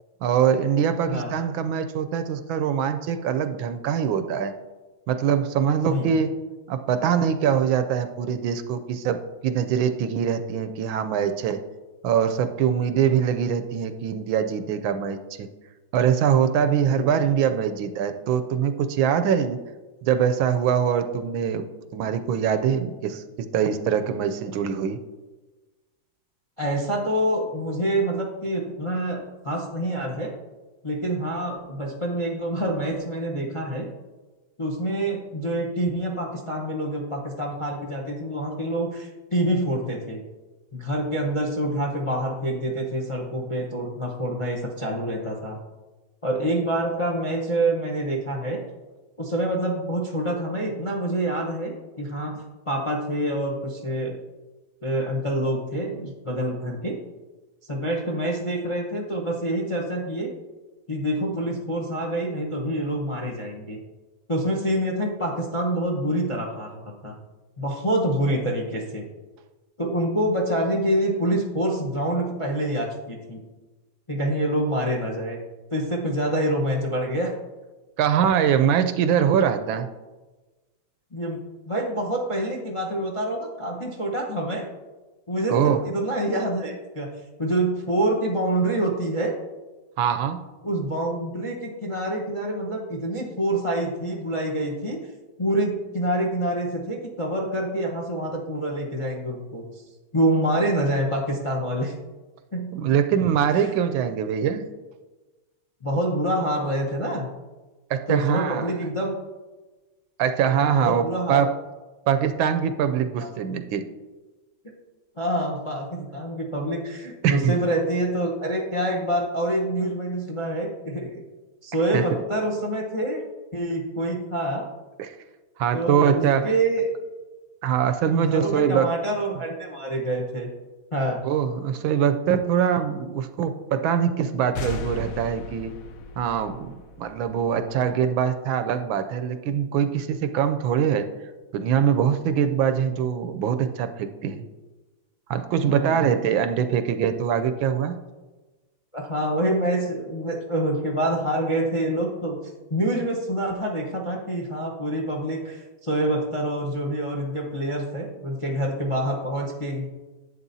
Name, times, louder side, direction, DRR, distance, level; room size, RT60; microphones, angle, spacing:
voice 1, 0.2-4.5 5.1-6.3 6.7-11.6 12.0-15.5 15.9-19.6 20.0-21.7 21.9-25.0 78.0-79.9 85.5-85.8 90.0-90.4 102.7-104.6 107.9-108.8 110.2-111.6 112.1-113.9 117.2-117.5 121.9-122.0 125.0-125.1 125.6-126.5 127.6-128.9 129.3-129.4 131.2-135.7 136.2-141.1 141.5-144.4 145.3-148.0, right 8 dB, 75° right, 9 dB, 1.3 m, -23 dB
voice 2, 26.6-30.3 30.8-33.9 34.6-40.2 40.7-45.6 46.2-48.6 49.2-52.4 52.7-54.1 54.8-57.0 57.7-60.3 60.9-63.8 64.3-67.1 67.6-69.0 69.8-73.4 74.1-75.4 75.7-77.3 81.1-81.4 81.7-84.7 85.3-87.1 87.4-89.3 90.6-95.0 95.4-99.6 100.1-101.9 102.5-102.8 103.5-103.7 105.8-107.3 108.1-109.1 110.7-111.4 113.2-113.3 115.2-121.2 121.6-123.2 123.5-124.7 125.7-126.9 128.1-130.5 130.9-131.2 145.7-146.0 148.9-152.4 152.7-159.9, right 1 dB, 30° left, 0 dB, 0.5 m, -26 dB
sound 1, 134.5-138.0, left 3 dB, 75° left, 0.7 m, -36 dB
11.0 x 8.3 x 2.7 m, 1.2 s
omnidirectional pair, 2.3 m